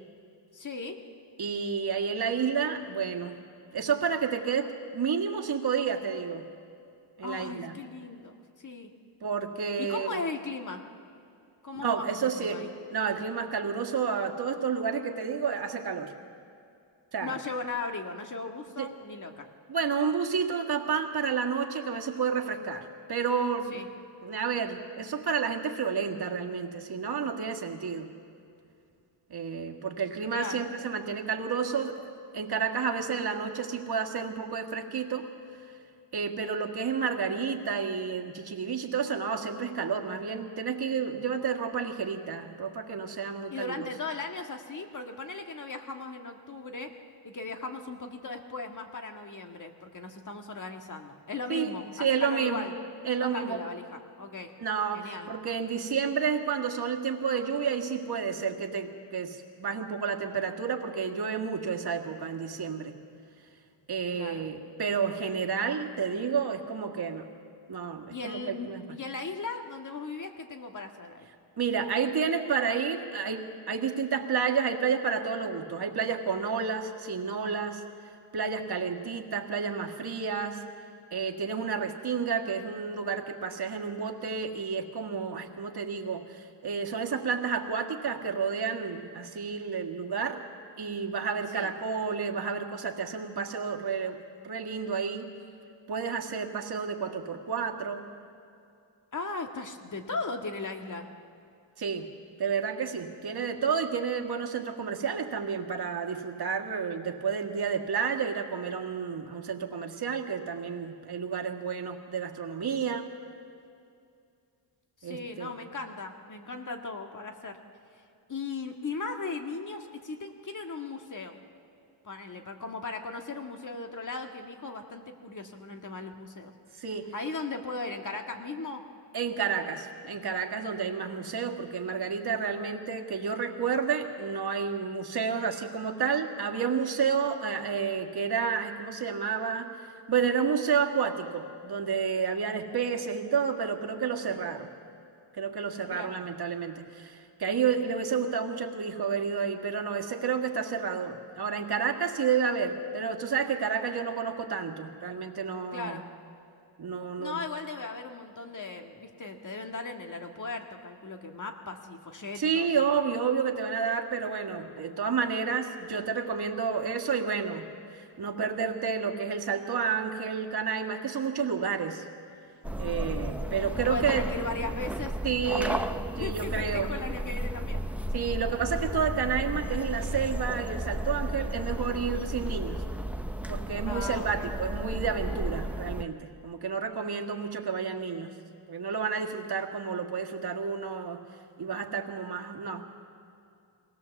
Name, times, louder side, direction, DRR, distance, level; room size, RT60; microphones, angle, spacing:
voice 1, 0.5-1.0 7.2-8.3 8.6-8.9 9.8-10.8 11.6-12.7 17.2-19.5 23.7-23.9 30.3-30.6 43.5-46.9 47.2-52.7 53.2-54.5 54.9-55.3 64.1-64.4 68.1-71.3 91.5-91.7 99.1-101.1 115.0-117.6 118.3-121.4 122.0-126.5 127.1-128.8 145.9-146.2 155.7-156.1 157.2-162.9 173.9-175.1 175.4-175.8 176.2-177.8 183.9-184.5, left 3 dB, 40° left, 4 dB, 1.8 m, -37 dB
voice 2, 1.4-3.4 3.7-6.5 7.2-7.8 9.2-10.2 11.7-12.6 12.9-16.1 17.1-17.4 18.8-18.9 19.7-23.8 24.2-28.1 29.3-35.3 36.1-43.9 51.5-51.7 52.0-52.7 53.0-53.7 54.6-63.0 63.9-67.3 67.7-68.8 71.6-77.8 78.3-80.6 81.1-90.4 90.8-94.2 94.4-95.3 95.9-98.1 101.8-102.1 102.4-113.1 115.0-115.5 126.8-127.1 129.1-139.7 140.1-144.7 145.3-156.0 156.8-157.4 162.4-172.1 172.8-174.2 175.2-175.8 176.2-176.9 178.1-182.8 183.5-188.3 188.7-191.2 191.6-192.9, right 6 dB, 55° right, 3 dB, 1.8 m, -30 dB
sound 1, 172.6-186.0, right 1 dB, 5° right, 0.6 m, -33 dB
23.0 x 18.0 x 7.2 m, 2.5 s
cardioid pair, 95°, 46 cm